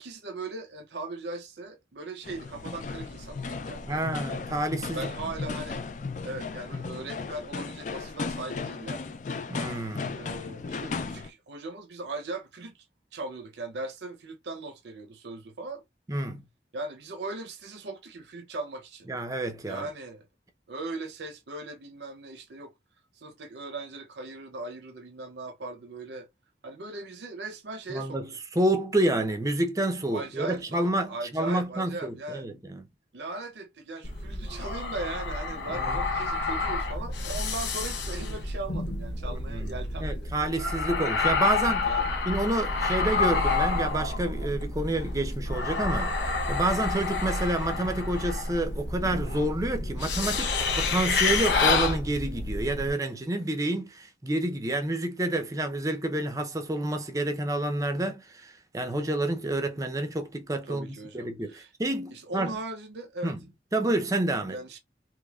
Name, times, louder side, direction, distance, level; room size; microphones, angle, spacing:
voice 1, 0.0-4.3 4.9-5.8 6.2-9.2 10.1-12.9 13.1-15.8 16.7-19.1 19.6-20.3 20.7-22.7 23.2-26.3 26.6-28.2 30.1-32.5 33.1-40.3 41.9-42.1 60.7-61.7 62.1-63.3 64.5-64.8, right 2 dB, 70° right, 0.6 m, -39 dB
sound 1, 2.2-11.3, left 4 dB, 45° left, 0.4 m, -36 dB
voice 2, 3.9-5.3 9.5-10.2 16.1-16.5 19.1-19.9 27.9-32.9 35.7-36.0 39.3-41.9 42.2-62.6 63.2-63.4 63.7-64.6, right 1 dB, 20° right, 0.5 m, -29 dB
sound 2, 34.0-52.9, left 3 dB, 75° left, 0.8 m, -29 dB
3.4 x 3.0 x 2.3 m
head